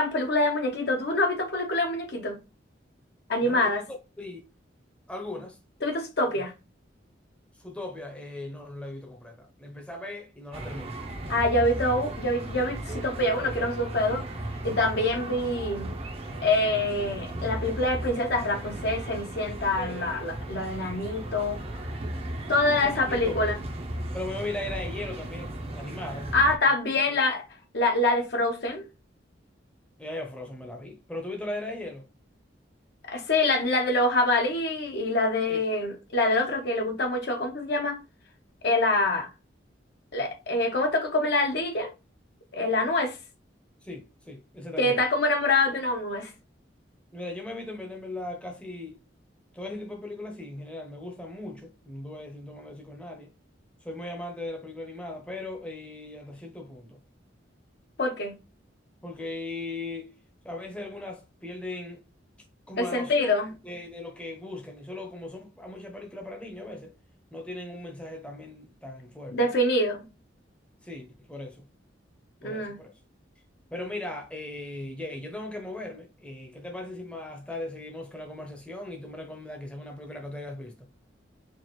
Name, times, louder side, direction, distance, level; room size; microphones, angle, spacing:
voice 1, 0.0-2.4 3.3-3.8 5.8-6.5 11.3-14.2 14.6-15.9 16.4-21.6 22.5-23.6 26.3-27.4 27.7-28.8 33.1-38.0 38.6-39.3 40.1-41.9 42.5-43.2 44.8-46.3 58.0-58.3 62.8-63.5 69.3-70.1 72.4-72.8, left 2 dB, 60° left, 0.8 m, -25 dB
voice 2, 5.1-5.6 7.6-11.0 22.7-23.5 24.1-26.4 26.9-27.2 30.0-32.0 35.5-35.6 43.8-45.0 47.1-49.0 49.5-53.3 53.8-57.0 59.0-60.2 60.4-62.0 62.7-63.3 63.6-66.9 67.3-69.4 70.8-71.6 72.4-72.9 73.7-80.9, left 2 dB, 5° left, 0.7 m, -38 dB
sound 1, 10.5-26.6, right 1 dB, 30° right, 0.6 m, -36 dB
4.5 x 2.5 x 3.0 m
head